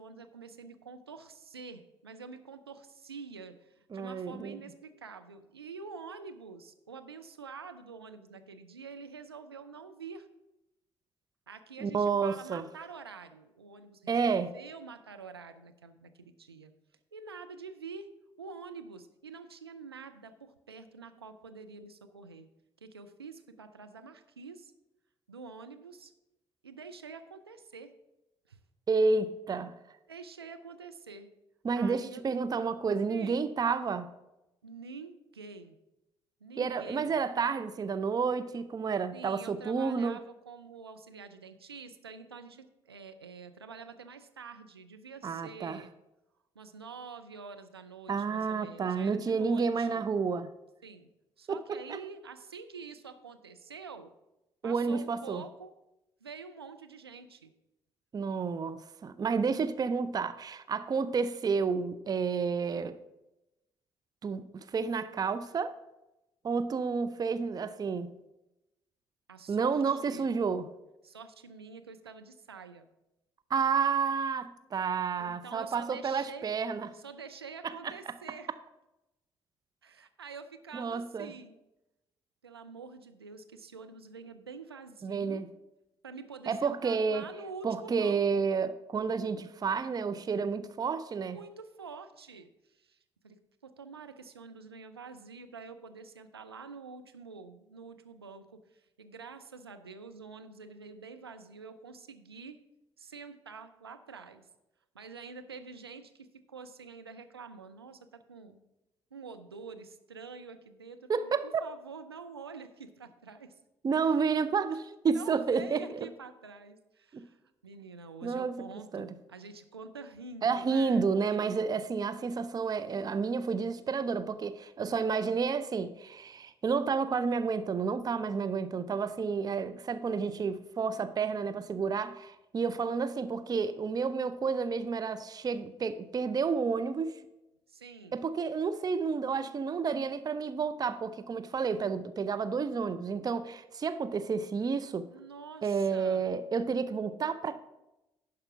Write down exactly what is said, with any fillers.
anos eu comecei a me contorcer, mas eu me contorcia de uma Ai, forma Deus. inexplicável. E o ônibus, o abençoado do ônibus naquele dia, ele resolveu não vir. Aqui a gente fala Nossa. matar horário. O ônibus É. resolveu matar horário naquela, naquele dia. E nada de vir o ônibus. E não tinha nada por perto na qual poderia me socorrer. O que, que eu fiz? Fui para trás da marquise do ônibus e deixei acontecer. Eita. Deixei acontecer. Mas deixa eu Aí te eu perguntar uma coisa, ninguém Sim, estava? ninguém. E era, mas Ninguém. era tarde, assim, da noite? Como era? Tava Sim, eu soturno? trabalhava como auxiliar de dentista, então a gente é, é, trabalhava até mais tarde. Devia Ah, tá. ser umas nove horas da noite, mais ou Ah, menos. tá. Já Não era de tinha ninguém mais na noite. rua. Sim. Só que aí, assim que isso aconteceu, O passou ônibus um passou. pouco, veio um monte de gente. Nossa. Mas deixa eu te perguntar, aconteceu, é, tu, tu fez na calça ou tu fez assim, A não, não se sorte, sujou? sorte minha que eu estava de saia. Ah, tá. Então Só eu só passou pelas deixei, pernas. só deixei acontecer. Aí eu ficava Nossa. assim, pelo amor de Deus, que esse ônibus venha bem vazio Vênia. para me poder É sentar porque, lá no último banco. porque quando a gente faz, né, o cheiro é muito forte, né? Muito forte. Eu falei, pô, tomara que esse ônibus venha vazio para eu poder sentar lá no último, no último banco. E graças a Deus o ônibus ele veio bem vazio, eu consegui sentar lá atrás. Mas ainda teve gente que ficou assim ainda reclamando. Nossa, tá com um odor estranho aqui dentro. Eu falei, por favor, não olhe aqui para trás. Não venha para isso. Não venha aqui para trás. Menina, hoje eu Nossa, que conto, história. a gente conta rindo, É né? rindo, né? Mas assim, a sensação é, é- a minha foi desesperadora, porque eu só imaginei assim, eu não tava quase me aguentando, não tava mais me aguentando, tava assim, é, sabe quando a gente força a perna, né, para segurar? E eu falando assim, porque o meu, meu coisa mesmo era che- pe- perder o ônibus. É Sim, porque eu não sei, não- eu acho que não daria nem para mim voltar, porque como eu te falei, eu pego- eu pegava dois ônibus. Então, se acontecesse isso, nossa, é, eu teria que voltar para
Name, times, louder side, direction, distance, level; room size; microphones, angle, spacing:
voice 1, 0.0-10.3 11.5-16.7 17.1-18.1 18.4-22.5 22.8-24.7 25.3-26.1 26.6-27.9 28.5-28.6 30.1-31.3 31.8-32.2 33.1-33.5 34.6-35.8 36.4-37.2 39.1-45.9 46.6-50.1 50.8-51.1 51.4-54.1 54.6-55.7 56.2-57.5 69.3-70.3 71.0-72.9 75.2-76.5 76.9-78.5 79.8-81.6 82.4-85.4 86.0-88.5 91.3-92.5 92.7-93.0 93.2-93.4 93.6-102.6 103.0-104.4 104.9-108.6 109.1-113.5 114.0-114.8 115.1-117.4 117.6-121.4 137.7-138.2 145.1-146.3, right 5 dB, 85° right, 0.5 m, -47 dB
voice 2, 3.9-4.6 11.8-12.6 14.1-14.5 28.9-29.8 31.6-34.1 36.6-40.2 45.2-45.8 48.1-50.5 51.5-52.0 54.6-55.4 58.1-63.0 64.2-65.8 66.4-68.1 69.5-70.7 73.5-76.9 77.6-77.7 80.7-81.3 85.0-85.5 86.5-87.3 87.6-91.4 111.1-111.5 113.8-116.1 117.1-117.2 118.2-118.5 118.9-119.1 120.4-137.1 138.1-145.1 145.6-147.6, right 5 dB, 30° right, 0.6 m, -30 dB
11.0 x 4.8 x 5.8 m
figure-of-eight pair, 45°, 13 cm